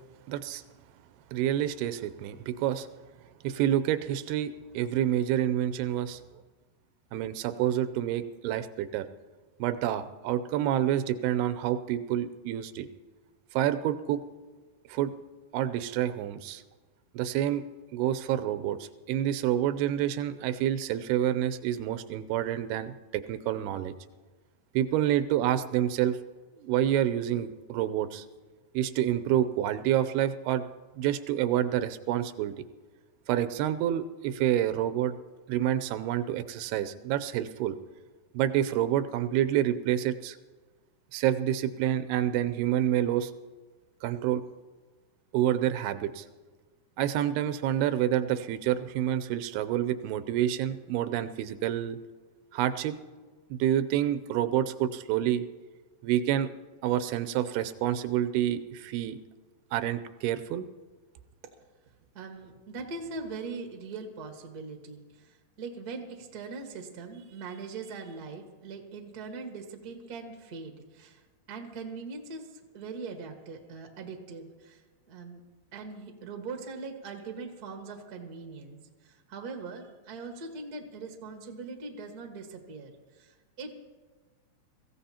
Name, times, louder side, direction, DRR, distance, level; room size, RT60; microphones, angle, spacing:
voice 1, 0.3-0.6 1.3-2.9 3.4-6.2 7.1-9.1 9.6-12.9 13.5-14.2 14.9-15.1 15.5-16.6 17.1-17.6 17.9-23.9 24.7-26.2 26.6-28.3 28.7-30.6 31.0-32.7 33.3-35.2 35.5-37.8 38.3-40.4 41.1-43.3 44.0-44.4 45.3-46.3 47.0-52.0 52.5-53.0 53.5-55.4 56.0-56.5 56.8-59.2 59.7-60.7, right 11 dB, 85° right, 12 dB, 2.6 m, -28 dB
voice 2, 62.1-71.2 71.5-72.5 72.7-75.4 75.7-83.7, right 4 dB, 55° right, 3 dB, 1.0 m, -41 dB
23.0 x 15.5 x 2.9 m, 1.4 s
omnidirectional pair, 4.5 m